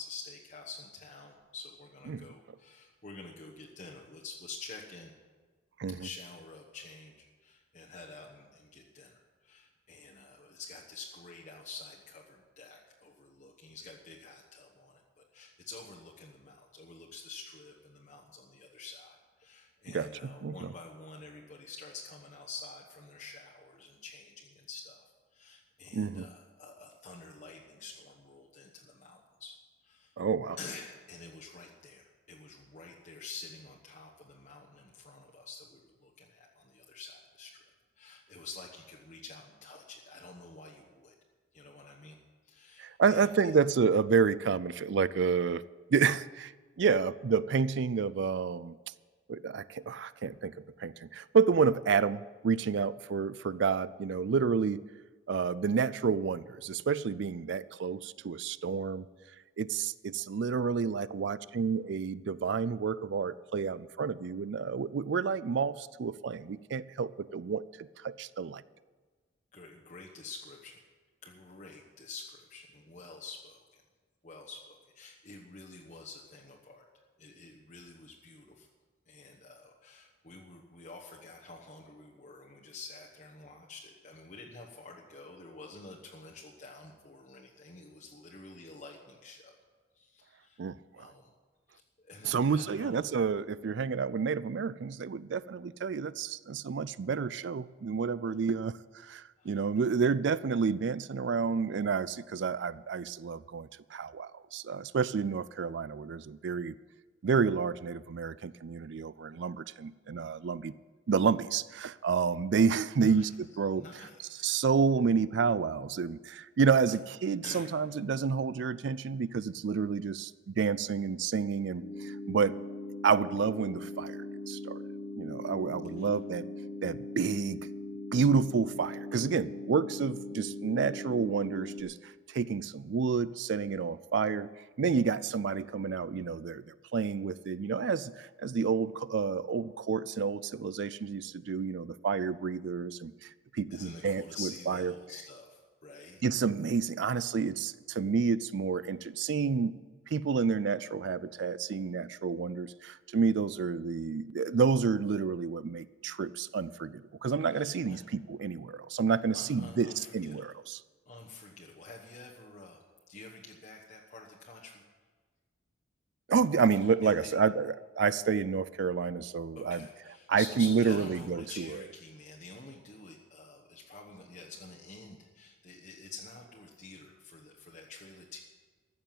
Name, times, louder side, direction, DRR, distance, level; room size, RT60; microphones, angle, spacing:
voice 1, 0.0-5.1 6.0-29.6 29.8-30.1 30.6-41.1 41.5-42.2 42.4-43.6 69.5-70.8 71.2-73.8 74.2-76.8 77.2-78.7 79.1-89.5 89.9-90.7 91.0-91.3 91.7-92.9 99.4-99.6 113.0-113.3 113.7-114.6 116.9-117.0 117.4-117.7 126.0-126.1 143.7-146.2 157.5-158.0 159.3-160.4 161.0-162.8 163.1-164.8 167.0-167.3 169.6-178.4, left 3 dB, 40° left, -3 dB, 1.2 m, -48 dB
voice 2, 19.9-20.7 25.9-26.3 30.2-30.6 42.8-45.6 45.9-46.5 46.8-48.8 49.3-50.5 50.8-54.8 55.3-59.1 59.6-67.6 68.0-68.6 90.6-91.1 92.2-106.8 107.2-110.8 111.1-113.8 114.4-122.6 123.0-124.8 125.2-126.4 126.8-127.6 128.1-134.5 134.8-144.9 146.2-149.7 150.1-160.8 166.3-169.9 170.3-171.8, right 5 dB, 65° right, 18 dB, 0.4 m, -29 dB
sound 1, 121.8-131.8, left 2 dB, 80° left, 1.5 m, -40 dB
15.0 x 6.9 x 9.1 m, 1.4 s
head